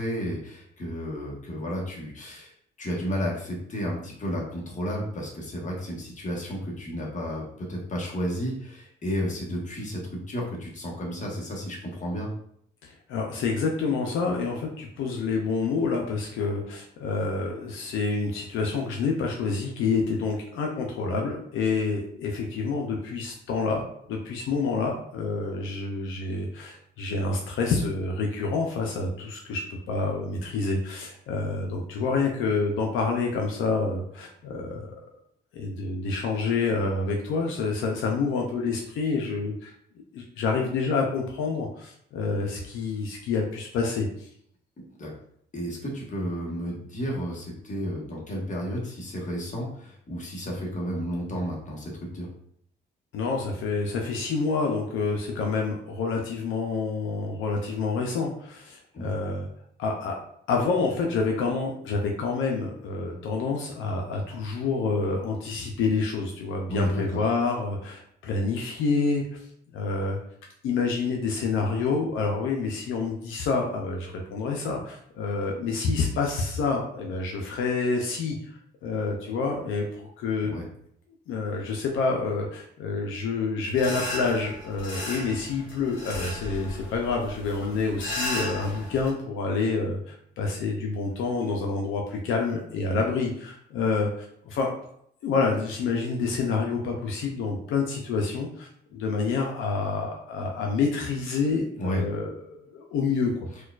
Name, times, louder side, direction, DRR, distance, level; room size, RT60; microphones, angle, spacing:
voice 1, 0.0-2.5 2.8-10.0 10.3-12.3 45.0-45.1 45.5-52.3 58.9-59.1 66.7-67.2 80.4-80.6 101.8-102.0, equal, 40° left, -2 dB, 1.1 m, -32 dB
voice 2, 12.8-23.8 24.1-35.0 35.5-39.7 40.1-44.3 53.1-59.5 59.8-60.2 60.5-69.4 69.7-70.2 70.6-78.5 78.8-80.6 81.3-94.7 95.2-103.5, left 4 dB, 85° left, 1 dB, 0.5 m, -28 dB
sound 1, 83.7-89.1, left 2 dB, 70° left, 1.5 m, -35 dB
4.3 x 2.3 x 2.4 m, 0.69 s
cardioid pair, 90°, 20 cm